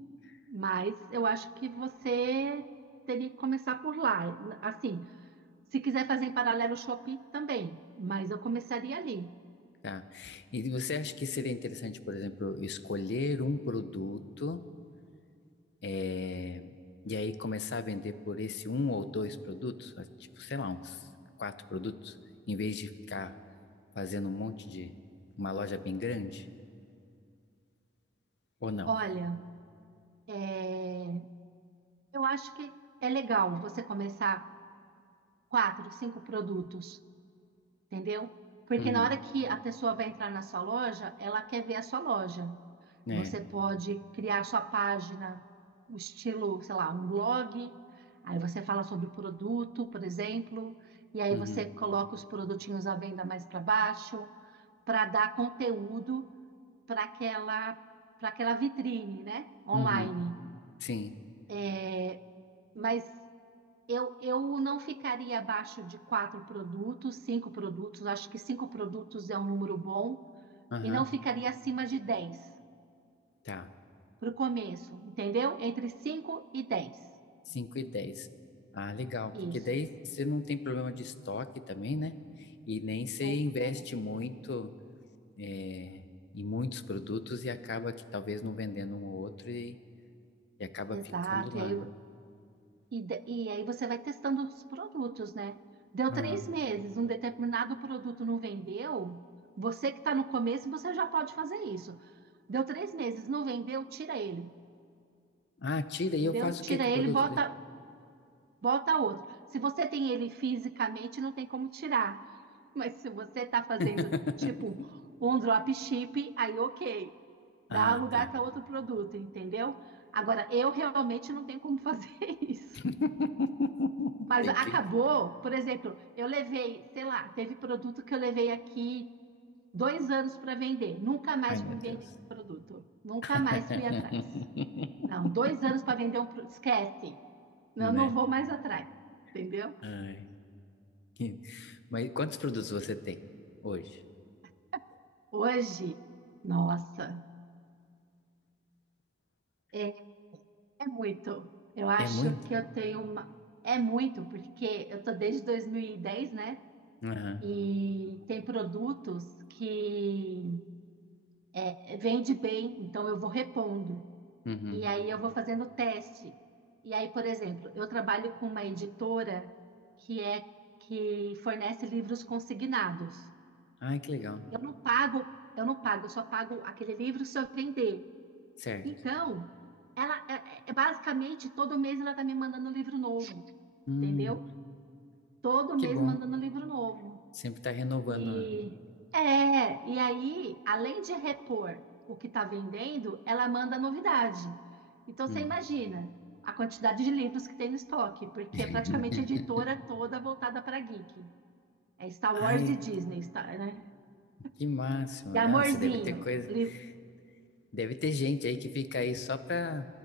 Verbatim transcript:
Mas eu acho que você teria que começar por lá. Assim, se quiser fazer em paralelo o Shopee, também, mas eu começaria ali. Tá. E você acha que seria interessante, por exemplo, escolher um produto, é, e aí começar a vender por esse um ou dois produtos? Tipo, sei lá, uns quatro produtos, em vez de ficar fazendo um monte de uma loja bem grande? Ou não? Olha, é, eu acho que é legal você começar quatro, cinco produtos, entendeu? Porque na hora Uhum. que a pessoa vai entrar na sua loja, ela quer ver a sua loja. Você É. pode criar sua página, o estilo, sei lá, um blog. Aí você fala sobre o produto, por exemplo, e aí você Uhum. coloca os produtinhos à venda mais para baixo, para dar conteúdo para aquela, para aquela vitrine, né? Online. Uhum. Sim. Mas eu, eu não ficaria abaixo de quatro produtos, cinco produtos. Acho que cinco produtos é um número bom. E não Aham. ficaria acima de dez Tá. para o começo, entendeu? Entre cinco e dez. Cinco e dez. Ah, legal, porque Isso. daí você não tem problema de estoque também, né? E nem você É isso investe aí. muito é, em muitos produtos e acaba que talvez não vendendo um ou outro e, e acaba ficando Exato. E lá, aí, né? e, de- e aí você vai testando os produtos, né? Deu três Aham. meses, um determinado produto não vendeu. Você que está no começo, você já pode fazer isso. Deu três meses, não vendeu, tira ele, Ah, tira, e eu entendeu? faço o que Tira com o ele, produto daí? bota, bota outro. Se você tem ele fisicamente, não tem como tirar. Mas se você está fazendo tipo um dropship, aí ok. Dá Ah, tá. lugar para outro produto, entendeu? Agora, eu realmente não tenho como fazer isso. Mas Entendi. acabou, por exemplo, eu levei, sei lá, teve produto que eu levei aqui dois anos para vender. Nunca Ai, mais fui meu vender Deus. esse produto. Nunca mais fui atrás. Não, dois anos para vender um produto. Esquece. Não, não vou Né? mais atrás. Entendeu? Ai. que- Mas quantos produtos você tem hoje? Hoje, nossa, é muito. Eu É acho muito? que eu tenho uma. É muito, porque eu tô desde dois mil e dez, né? Aham. E tem produtos que é, vende bem, então eu vou repondo. E aí eu Uhum. vou fazendo teste. E aí, por exemplo, eu trabalho com uma editora que é que fornece livros consignados. Ai, que legal. Eu não pago, eu não pago, eu só pago aquele livro se eu vender. Certo. Então, ela é, é basicamente todo mês ela tá me mandando um livro novo, entendeu? Hum, Todo que mês mandando um bom. livro novo. Sempre tá renovando, né? E é, e aí, além de repor o que está vendendo, ela manda novidade. Então você Hum. imagina a quantidade de livros que tem no estoque, porque é praticamente a editora toda voltada para geek. É Star Wars e Ai, Disney, Star, né? que máximo. E Nossa, deve ter amorzinho. coisa. li- Deve ter gente aí que fica aí só pra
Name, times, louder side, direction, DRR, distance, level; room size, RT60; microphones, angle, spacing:
voice 1, 0.5-2.7 3.1-5.1 5.7-9.3 28.9-29.4 30.3-31.3 32.1-32.7 33.0-34.4 35.5-37.0 37.9-38.3 38.7-42.6 43.1-45.4 45.9-47.7 48.2-50.7 51.1-54.3 54.9-56.2 56.9-57.8 58.2-60.4 61.5-62.2 62.8-63.0 63.9-70.2 70.8-72.4 74.2-76.9 79.3-79.6 83.2-83.4 90.9-91.9 92.9-95.6 95.9-99.2 99.6-102.0 102.5-104.5 106.2-107.5 108.6-109.3 109.5-112.2 112.8-114.1 114.5-114.8 115.2-117.1 117.7-119.8 120.1-122.6 124.3-129.0 129.7-132.0 132.3-134.1 135.1-137.2 137.8-138.9 139.3-139.7 145.3-146.0 146.4-147.2 149.7-150.0 150.8-151.5 151.8-153.3 153.6-156.6 157.4-159.3 159.5-160.6 161.5-164.0 164.7-166.3 166.8-169.5 170.1-170.4 170.9-173.2 174.5-175.3 175.6-178.0 178.8-179.5 180.0-183.4 184.0-184.4 185.4-187.2 188.1-188.7 189.1-191.8 192.1-194.6 195.1-196.1 196.4-201.3 202.0-203.8 205.3-206.7, right 5 dB, 55° right, 17 dB, 0.3 m, -32 dB
voice 2, 9.8-14.6 15.8-16.8 17.0-20.1 20.4-21.1 21.4-22.1 22.5-23.3 24.0-24.9 25.4-26.5 28.6-28.9 38.8-39.1 43.1-43.3 51.3-51.6 59.7-60.1 60.8-61.1 70.7-71.0 73.4-73.7 77.5-78.3 78.7-82.2 82.7-84.7 85.4-86.0 86.3-89.8 90.6-91.9 96.1-96.4 105.6-107.4 113.8-114.5 117.7-118.3 122.8-124.8 131.5-132.0 133.2-135.1 137.8-138.1 139.8-140.3 141.2-143.2 143.6-144.0 152.0-152.4 157.0-157.5 164.4-164.8 173.8-174.4 178.6-178.9 183.9-184.4 185.8-186.2 187.3-188.5 195.3-195.5 198.5-199.6 202.3-202.7 204.6-206.0 206.3-206.5 207.7-209.9, left 3 dB, 70° left, 13 dB, 0.6 m, -35 dB
28.0 x 12.0 x 4.0 m, 2.4 s
head